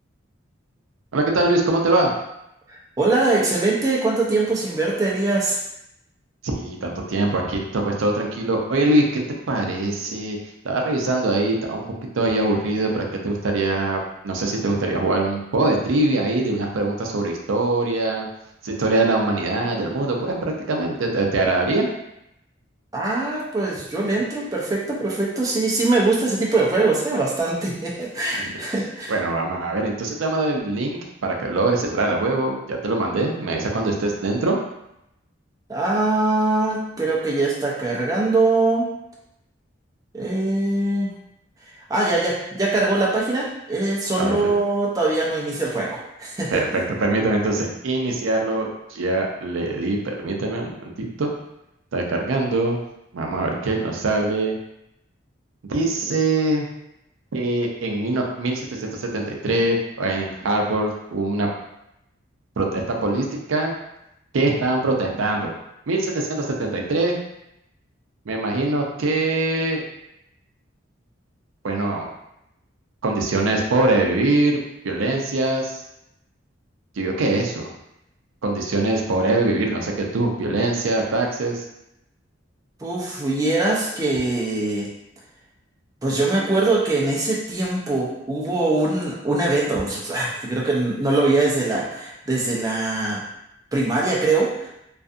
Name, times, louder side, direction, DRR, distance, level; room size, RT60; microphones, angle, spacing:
voice 1, 1.1-2.1 6.4-10.4 10.6-11.8 12.1-18.3 18.6-21.9 29.1-34.6 44.2-44.3 46.5-51.3 51.9-52.8 53.1-54.5 55.6-56.7 57.3-61.5 62.6-63.7 64.3-65.5 65.9-67.2 68.3-69.8 71.6-72.1 73.0-74.6 74.8-75.8 77.0-77.7 78.4-81.6, right 2 dB, 80° right, 1 dB, 0.5 m, -23 dB
voice 2, 2.7-5.6 22.9-29.2 35.7-38.9 40.1-41.1 41.9-46.8 82.8-84.9 86.0-93.2 93.7-94.7, right 2 dB, 20° right, -4 dB, 0.5 m, -22 dB
2.6 x 2.4 x 2.4 m, 0.84 s
head